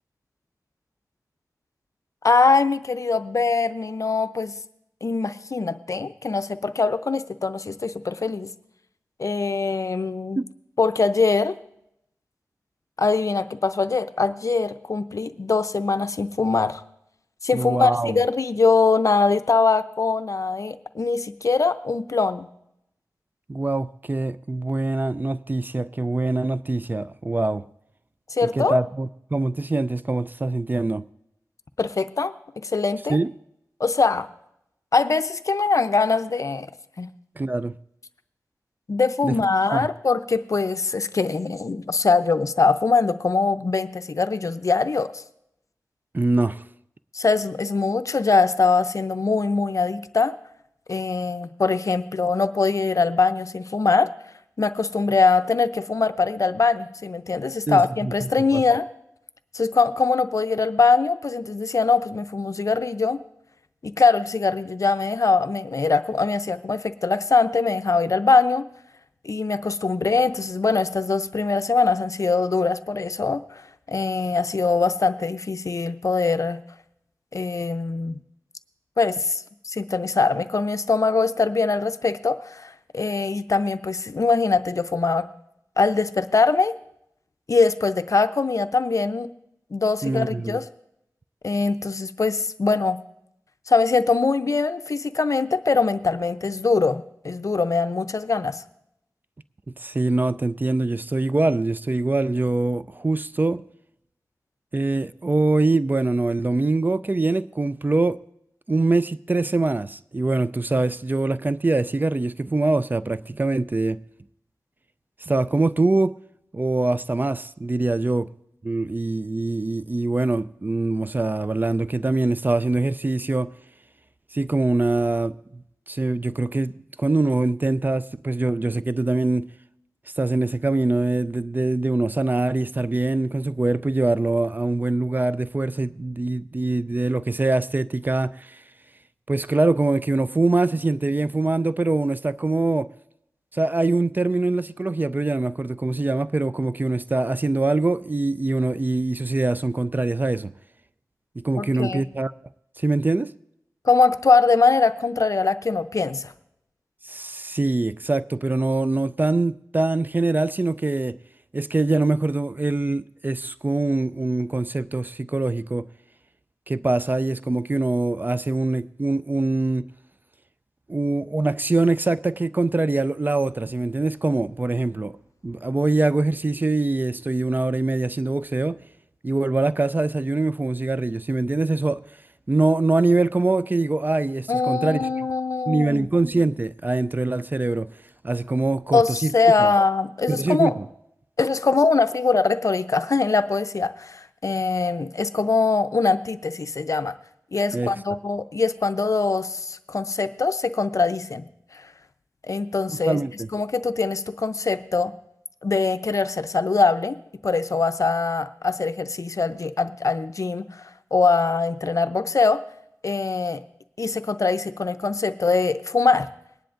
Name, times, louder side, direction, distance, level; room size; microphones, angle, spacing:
voice 1, 2.2-4.5 5.0-8.5 9.2-10.4 10.8-11.5 13.0-16.8 17.4-22.5 28.3-28.8 31.8-33.2 33.8-34.3 34.9-36.7 37.0-37.1 38.9-45.2 47.1-50.3 50.9-54.1 54.6-58.8 59.5-63.2 63.8-68.7 69.2-73.6 73.9-76.6 77.3-78.2 79.0-85.3 85.8-86.7 87.5-89.3 89.7-90.6 91.4-93.0 93.7-98.6 151.6-152.0 153.8-156.3 184.5-186.1 188.9-190.7 191.4-197.1 197.5-201.4 201.7-201.8 202.4-203.2 203.5-205.1 205.6-207.2 207.4-210.8 211.1-212.6 213.0-213.6 214.0-216.3, left 4 dB, 55° left, 0.6 m, -22 dB
voice 2, 17.5-18.2 23.5-27.7 28.4-31.1 33.1-33.3 37.4-37.7 39.2-39.4 39.7-39.9 46.1-46.6 57.7-58.6 90.0-90.6 99.8-103.6 104.7-108.2 108.7-114.0 115.2-116.2 116.5-118.3 118.6-123.5 124.3-129.5 130.2-138.6 139.3-142.9 143.5-150.5 151.4-152.3 152.8-153.3 157.0-161.2 161.5-165.9 166.7-169.9 170.9-175.2 175.4-178.8 179.2-182.0 182.5-185.3 185.7-187.9 188.2-189.3 189.6-189.7 190.3-190.8 197.7-197.9 202.9-203.5, right 2 dB, 30° right, 0.4 m, -23 dB
21.0 x 10.0 x 2.5 m
cardioid pair, 45°, 6 cm